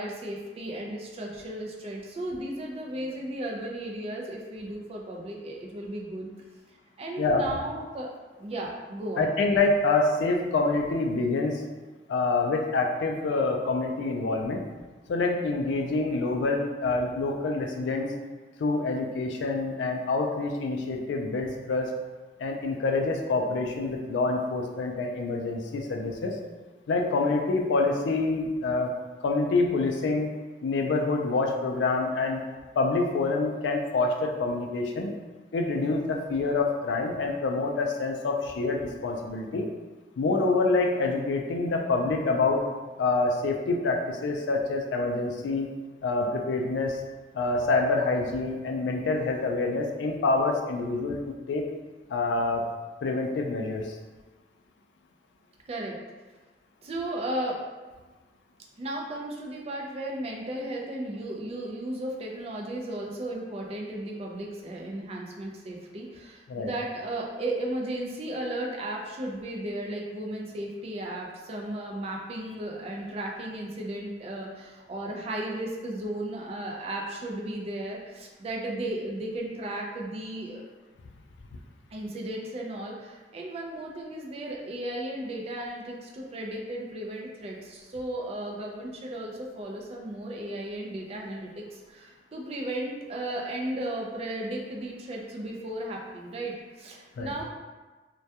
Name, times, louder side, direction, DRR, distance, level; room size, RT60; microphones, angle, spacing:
voice 1, 0.0-6.3 7.0-8.1 8.4-9.4 55.7-56.0 56.8-57.6 58.8-80.6 81.9-97.5, right 1 dB, 35° right, -1 dB, 0.4 m, -35 dB
voice 2, 9.2-11.6 12.1-14.6 15.1-18.1 18.6-21.9 22.4-26.4 26.9-30.3 30.6-32.4 32.8-35.1 35.5-39.7 40.2-42.6 43.0-45.7 46.0-47.0 47.3-51.2 51.5-51.7 52.1-52.6 53.0-54.0 66.5-66.7 97.2-97.3, left 3 dB, 90° left, 3 dB, 0.3 m, -26 dB
2.2 x 2.2 x 2.7 m, 1.3 s
head